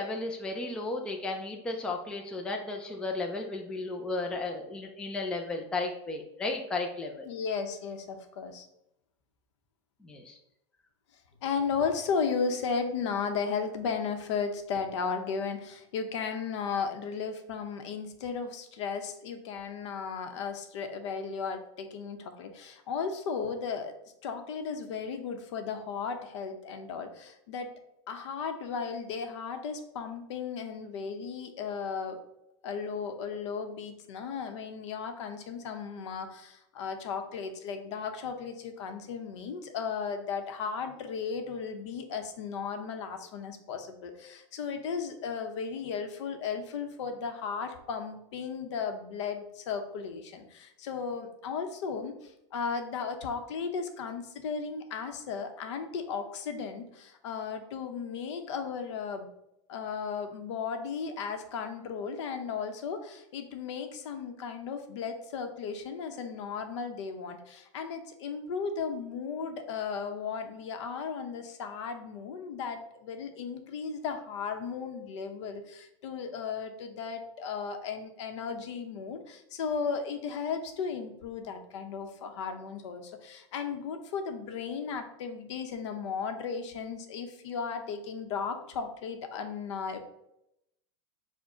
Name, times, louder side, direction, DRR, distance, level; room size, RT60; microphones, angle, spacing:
voice 1, 0.0-7.3 10.0-10.4, left 2 dB, 5° left, 2 dB, 0.4 m, -34 dB
voice 2, 7.3-8.7 11.4-23.9 24.2-27.7 28.1-32.2 32.6-59.3 59.7-90.0, left 5 dB, 75° left, 6 dB, 0.8 m, -35 dB
5.0 x 2.2 x 4.9 m, 0.81 s
supercardioid pair, 155°, 15 cm